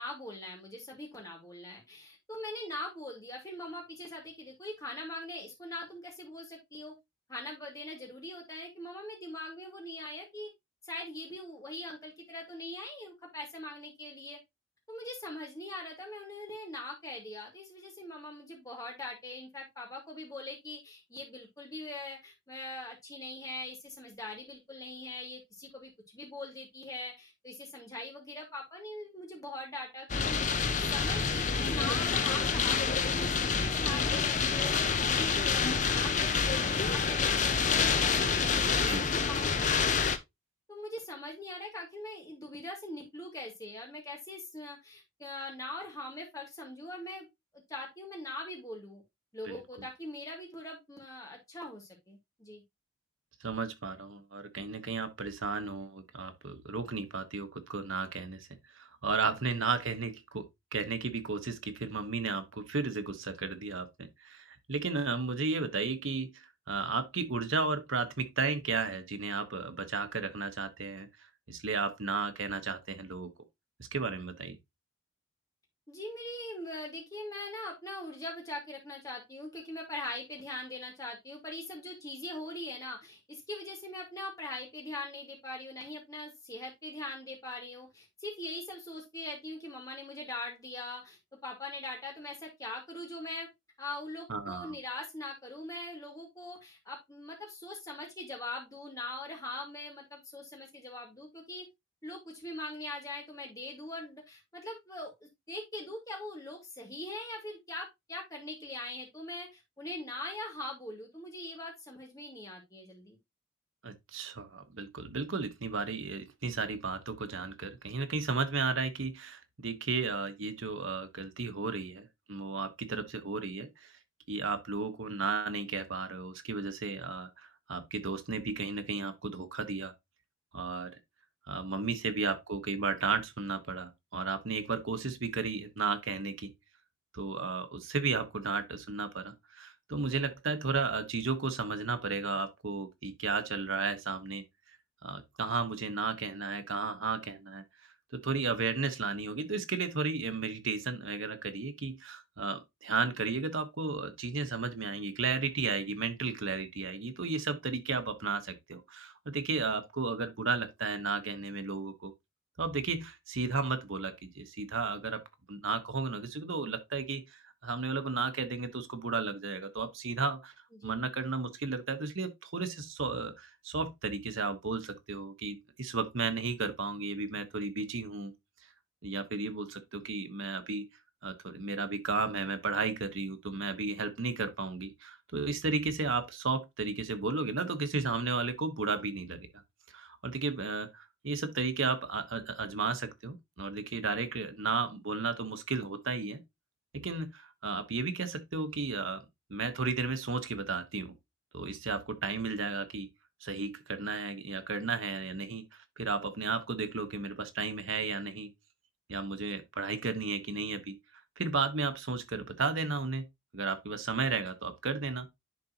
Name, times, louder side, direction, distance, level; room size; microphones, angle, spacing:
voice 1, 0.0-7.0 7.3-10.5 10.8-14.4 14.9-33.3 33.6-40.1 40.7-47.3 47.7-49.0 49.3-52.6 75.9-93.5 93.8-101.7 102.0-113.2 131.6-131.9 170.7-171.0, left 1 dB, 15° left, 2.4 m, -42 dB
sound 1, 30.1-40.2, left 5 dB, 35° left, 0.6 m, -28 dB
voice 2, 53.4-58.5 58.8-60.5 60.7-71.1 71.5-73.3 73.8-74.6 94.3-94.7 113.8-123.9 124.3-129.9 130.5-130.9 131.5-136.5 137.1-144.4 145.0-147.6 148.1-162.1 162.6-165.2 165.5-170.5 170.8-178.3 179.0-180.9 181.2-189.5 189.9-196.4 196.9-199.2 199.5-201.1 201.5-203.1 203.4-205.7 206.0-208.5 209.1-211.0 211.4-213.2 213.5-215.3, right 4 dB, 80° right, 1.1 m, -34 dB
10.5 x 4.0 x 2.9 m
head